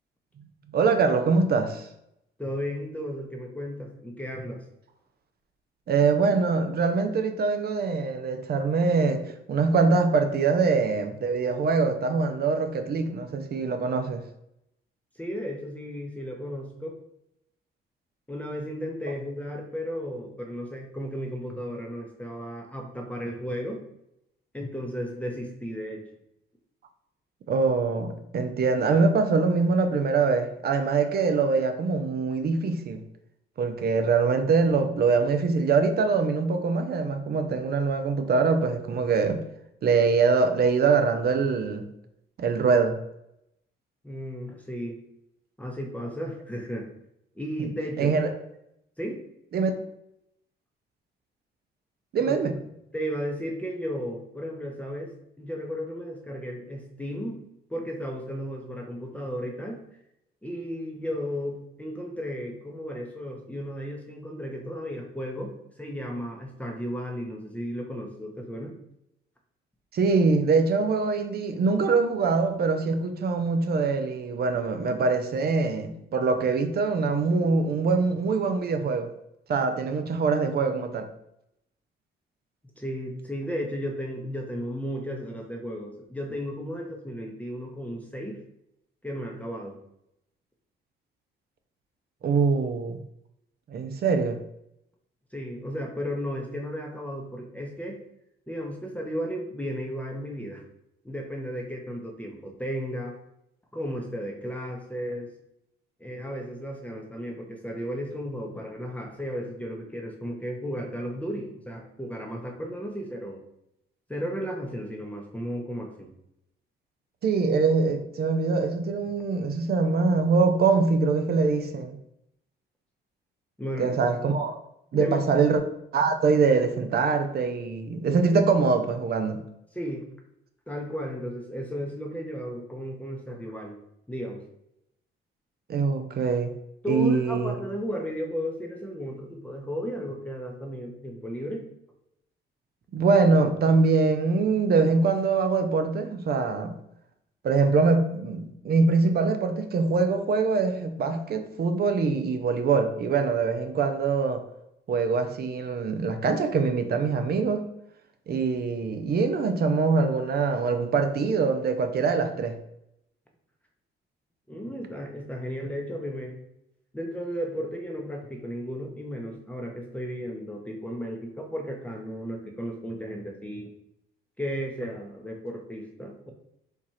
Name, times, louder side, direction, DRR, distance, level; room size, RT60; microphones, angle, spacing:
voice 1, 0.7-1.8 5.9-9.2 9.5-14.2 27.5-33.0 33.6-39.4 39.8-41.9 42.4-43.0 48.0-48.3 49.5-49.7 52.1-52.5 69.9-79.1 79.5-81.1 92.2-93.0 93.7-94.4 117.2-122.0 123.8-124.6 124.9-125.6 125.9-129.4 135.7-136.5 136.9-137.5 142.9-146.7 147.4-154.4 154.9-157.7 158.3-162.6, right 4 dB, 50° right, 7 dB, 0.6 m, -23 dB
voice 2, 2.4-4.6 15.2-17.0 18.3-23.8 24.5-26.0 44.0-45.0 45.6-46.9 47.4-48.1 49.0-49.2 52.2-52.7 52.9-59.8 60.4-68.8 82.8-88.4 89.0-89.8 95.3-98.0 98.5-100.6 101.0-103.2 103.7-105.3 106.0-113.4 114.1-116.1 123.6-124.0 124.9-125.2 129.7-130.0 130.7-133.8 134.1-134.4 136.8-141.6 164.5-166.4 166.9-173.7 174.4-176.3, equal, 5° left, 1 dB, 0.8 m, -34 dB
4.5 x 2.5 x 4.2 m, 0.78 s
cardioid pair, 90°, 20 cm